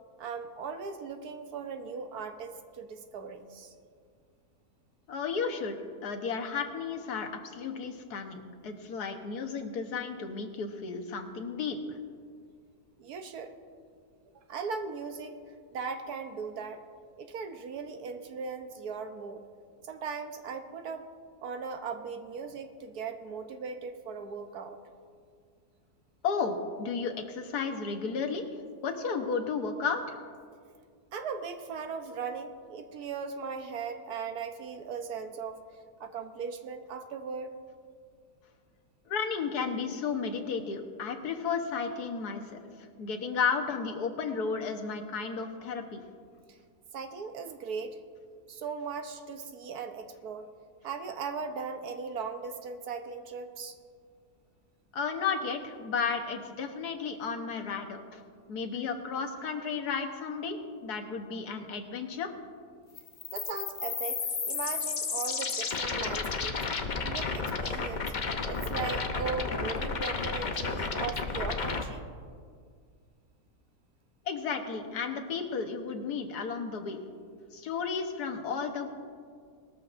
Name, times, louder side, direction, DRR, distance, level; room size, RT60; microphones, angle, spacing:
voice 1, 0.2-3.7 13.0-13.5 14.3-16.8 17.2-19.4 19.8-21.1 21.4-24.8 31.1-35.6 36.0-37.5 46.5-46.6 46.9-48.0 48.5-50.5 50.8-53.8 63.3-66.6 67.0-68.1 68.4-72.1, right 5 dB, 75° right, 7 dB, 1.4 m, -38 dB
voice 2, 5.1-5.8 6.0-12.0 26.2-28.4 28.8-30.2 39.1-46.0 54.9-58.2 58.5-60.6 60.8-62.3 74.3-77.0 77.5-78.9, left 5 dB, 80° left, 4 dB, 1.6 m, -33 dB
sound 1, 62.9-71.8, left 4 dB, 45° left, 0.6 m, -32 dB
19.5 x 13.5 x 2.5 m, 2.1 s
omnidirectional pair, 1.7 m